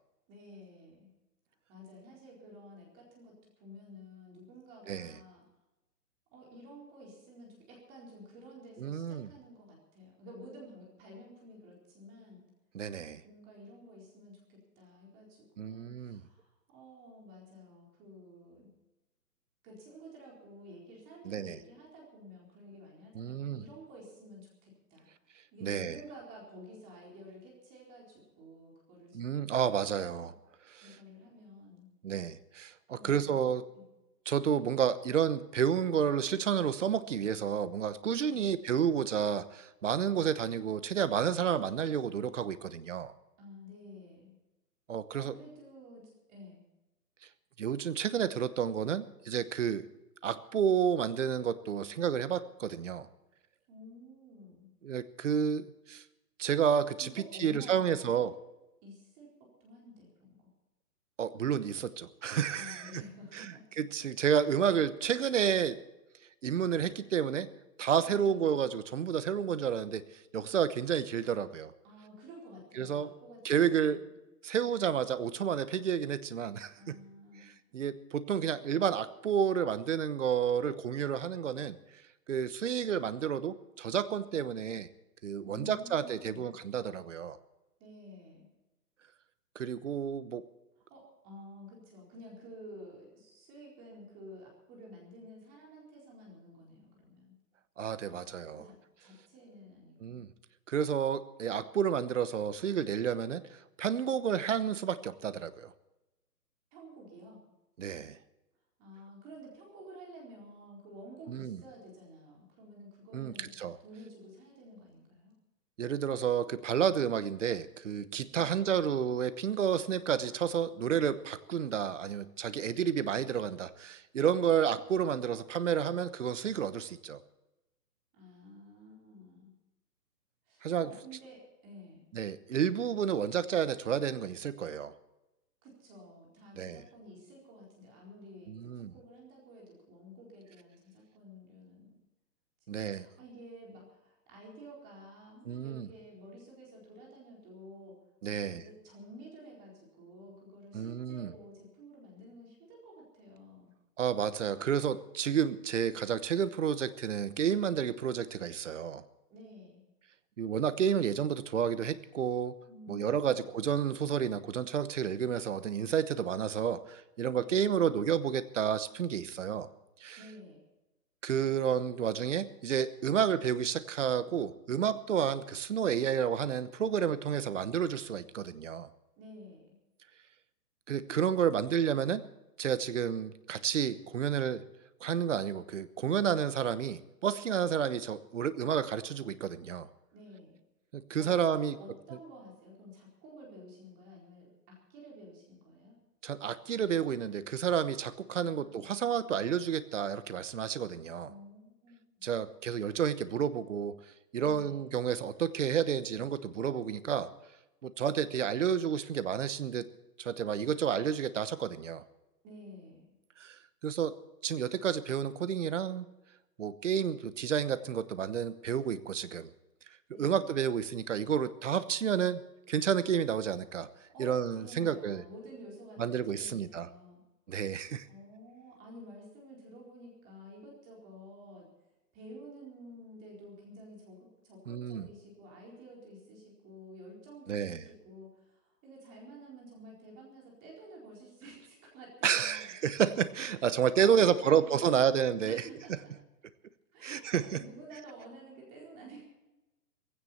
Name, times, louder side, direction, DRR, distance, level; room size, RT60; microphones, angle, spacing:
voice 1, 0.3-1.1 1.7-5.4 6.3-12.4 13.2-18.7 19.6-29.3 30.8-31.9 32.9-33.9 38.3-38.5 43.4-44.3 45.2-46.6 53.7-54.7 57.0-58.3 58.8-60.5 62.5-63.6 64.3-64.5 68.0-68.6 71.8-74.1 76.8-77.8 85.4-86.5 87.8-88.5 90.9-97.3 98.1-100.2 106.7-107.4 108.8-113.5 113.8-115.3 118.3-118.6 128.1-129.5 130.5-132.1 135.6-141.9 142.7-148.0 148.3-153.7 159.3-159.8 162.7-163.5 167.3-167.6 170.2-170.6 179.2-179.8 190.1-190.6 191.2-196.0 198.3-198.9 201.2-202.3 204.4-204.9 212.4-213.1 220.1-220.4 224.1-227.2 227.5-231.7 232.1-234.2 234.4-242.7 243.5-245.1 245.4-245.9 246.9-249.2, equal, 20° right, -2 dB, 4.3 m, -51 dB
voice 2, 8.8-9.3 12.7-13.2 15.6-16.2 21.2-21.6 23.1-23.6 25.6-26.0 29.1-30.3 30.7-30.8 32.0-33.6 34.3-43.1 44.9-45.3 47.6-49.9 50.2-53.1 54.8-56.0 56.4-57.1 57.4-58.3 61.2-62.9 63.3-65.8 66.4-67.5 67.8-71.7 72.8-73.1 73.4-74.0 74.4-76.9 77.7-81.8 82.3-84.9 85.2-87.4 89.5-90.4 97.8-98.6 100.0-100.3 100.7-105.7 107.8-108.2 111.3-111.6 113.1-113.8 115.8-127.2 130.6-130.9 132.1-134.9 136.6-136.8 138.5-138.9 142.7-143.1 145.5-145.9 148.2-148.6 150.7-151.3 154.0-159.0 160.4-162.5 162.9-169.7 170.0-170.2 171.2-178.9 180.9-182.2 182.6-184.6 185.0-189.9 190.9-191.7 196.2-201.3 202.2-204.0 204.3-207.3 207.8-209.9 210.2-212.0 213.4-213.6 213.8-214.2 214.4-216.1 216.6-219.5 220.2-222.4 222.7-223.9 224.2-225.2 226.0-226.9 227.5-228.1 234.7-235.1 237.5-237.8 242.2-245.6 247.0-247.6, right 8 dB, 50° right, 14 dB, 1.1 m, -30 dB
18.0 x 16.0 x 4.4 m, 0.98 s
hypercardioid pair, 160°, 49 cm